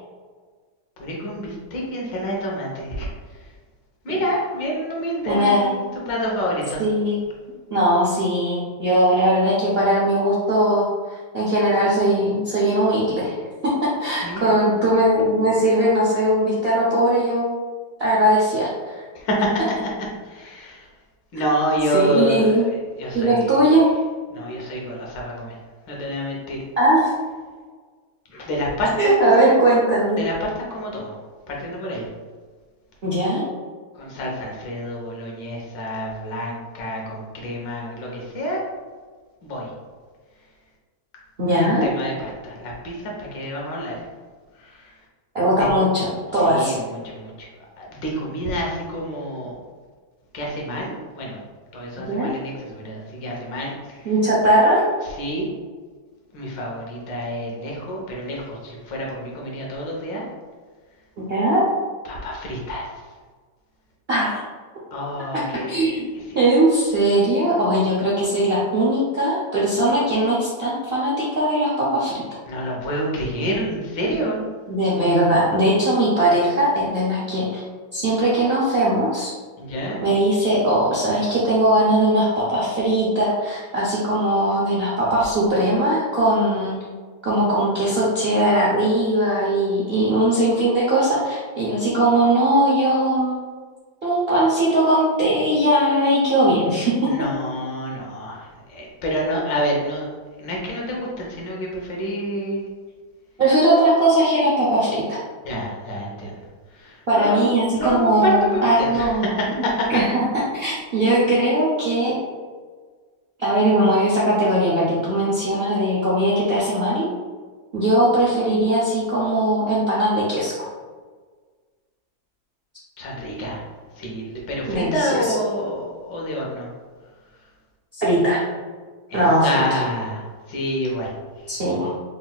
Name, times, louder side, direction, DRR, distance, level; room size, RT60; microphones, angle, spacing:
voice 1, 1.0-3.5 4.0-6.8 14.2-14.7 19.1-19.9 20.2-20.9 21.3-22.7 23.0-23.8 24.3-25.5 25.9-26.6 28.3-28.9 29.3-29.6 30.2-31.2 31.5-32.1 33.9-38.6 39.4-39.7 41.6-44.0 44.5-45.0 45.6-45.7 46.3-49.5 50.3-51.4 51.7-54.1 55.0-55.5 56.3-60.3 62.0-63.1 64.9-66.5 72.5-74.4 79.6-80.0 97.0-100.1 100.4-102.7 105.4-106.3 106.7-110.0 123.0-123.6 123.9-126.7 129.1-131.6, equal, 75° left, -2 dB, 1.6 m, -28 dB
voice 2, 5.3-5.7 6.8-7.2 7.7-10.9 11.3-17.6 18.0-19.0 21.9-22.6 23.1-23.9 26.8-27.1 29.0-30.2 33.0-33.5 41.4-41.9 45.3-46.7 52.1-52.3 54.0-54.8 61.2-61.6 64.1-64.4 65.3-66.1 66.3-72.1 74.7-77.6 77.9-79.3 80.0-86.8 87.2-93.4 94.0-96.9 103.4-105.2 107.1-109.3 109.9-110.2 110.5-112.2 113.4-117.1 117.7-120.7 124.7-125.3 127.9-128.4 129.1-129.8 131.5-131.9, right 1 dB, 55° right, -7 dB, 0.6 m, -19 dB
4.0 x 3.9 x 2.3 m, 1.5 s
omnidirectional pair, 2.0 m